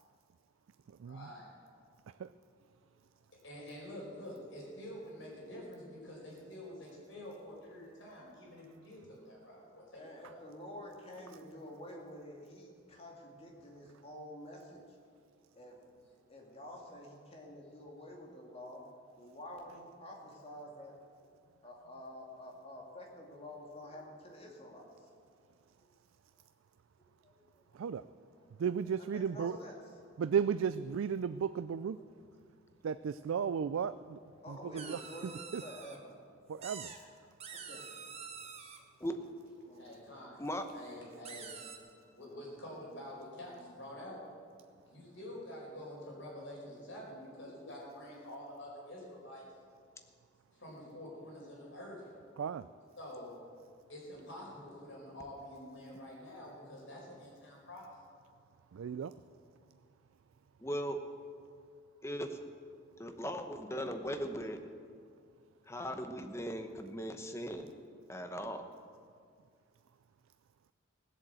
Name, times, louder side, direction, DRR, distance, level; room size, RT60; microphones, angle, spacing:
voice 1, 1.0-1.5 3.4-10.4 39.8-40.4 40.7-41.7 42.1-44.3 44.9-49.5 50.5-52.1 53.0-53.3 53.9-57.9, left 1 dB, 65° left, -3 dB, 4.7 m, -48 dB
voice 2, 10.0-14.8 15.6-15.8 16.1-18.9 19.2-20.9 21.6-24.9 27.2-27.7 29.1-29.8 34.4-35.4 35.6-36.2 37.5-37.9 39.6-40.2, left 1 dB, 30° left, -1 dB, 2.3 m, -49 dB
voice 3, 27.7-28.0 28.6-29.6 30.2-32.0 32.8-34.2 34.5-35.6 36.5-36.9 52.4-52.7 58.7-59.1, right 7 dB, 80° right, 13 dB, 0.3 m, -34 dB
sound 1, 34.8-36.0 36.6-37.0 37.4-38.8 40.9-41.0 41.2-41.8, right 6 dB, 30° right, 1.1 m, -47 dB
voice 4, 60.6-61.0 62.0-62.4 63.0-64.6 65.7-67.7 68.1-68.6, equal, 15° left, 6 dB, 0.9 m, -38 dB
17.0 x 8.0 x 7.7 m, 2.2 s
head